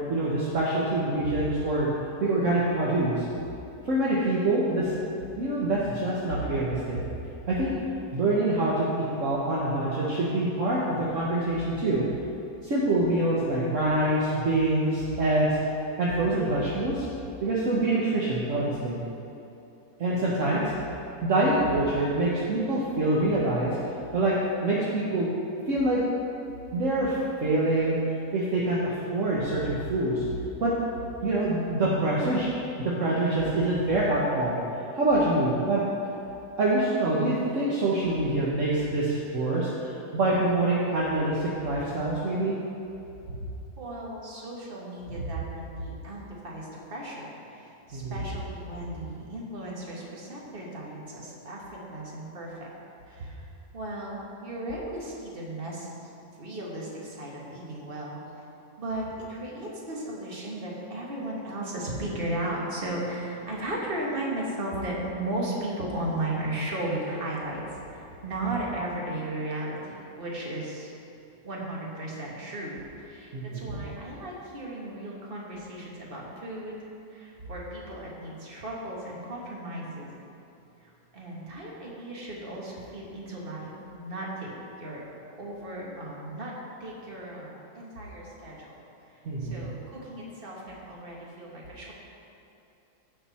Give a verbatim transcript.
you know, the specialty ingredients for the organic produce. For many people, this, you know, that's just not realistic. I think learning how to eat well on a budget should be part of the conversation too. Simple meals like rice, beans, eggs, and frozen vegetables, they can still be nutritious, obviously. And sometimes, diet culture makes people feel realized, or like makes people feel like they're failing if they can't afford certain foods. But you know, the pressure, the pressure just isn't fair at all. How about you? But I wish to know, do you think social media makes this worse by promoting unrealistic lifestyles, maybe? Well, social media definitely amplifies the pressure, Mhm. especially when the influencers present their diets as effortless and perfect. Well, you rarely see the messy, realistic side of eating well, but it creates this illusion that everyone else has figured out. So I've had to remind myself that most people online are showing highlights, not everyday reality, which is one hundred percent true. That's why Mhm. I like hearing real conversations about food, where people admit struggles and compromises. And diet ideas should also fit into life, not take your over, um, not take your uh, entire schedule. So Mhm. cooking itself can already feel like a chore.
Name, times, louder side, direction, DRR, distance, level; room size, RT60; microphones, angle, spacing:
voice 1, 0.1-1.9 2.2-3.2 3.8-5.1 5.4-7.0 7.5-7.7 8.1-12.0 12.6-15.5 16.0-17.1 17.4-19.0 20.0-20.6 21.2-23.7 24.1-24.3 24.6-25.3 25.7-26.0 26.7-28.0 28.3-30.2 30.6-30.7 31.2-32.5 32.8-34.6 34.9-35.9 36.6-42.6 47.9-48.2 73.3-73.8 89.2-89.7, right 2 dB, 55° right, -6 dB, 1.5 m, -25 dB
voice 2, 43.8-52.7 53.1-53.5 53.7-54.2 54.4-58.2 58.8-70.9 71.4-76.8 77.1-80.1 80.8-85.0 85.4-86.5 86.8-88.8 89.1-91.9, right 1 dB, 35° right, -4 dB, 1.8 m, -35 dB
15.5 x 5.3 x 4.2 m, 2.9 s
omnidirectional pair, 1.6 m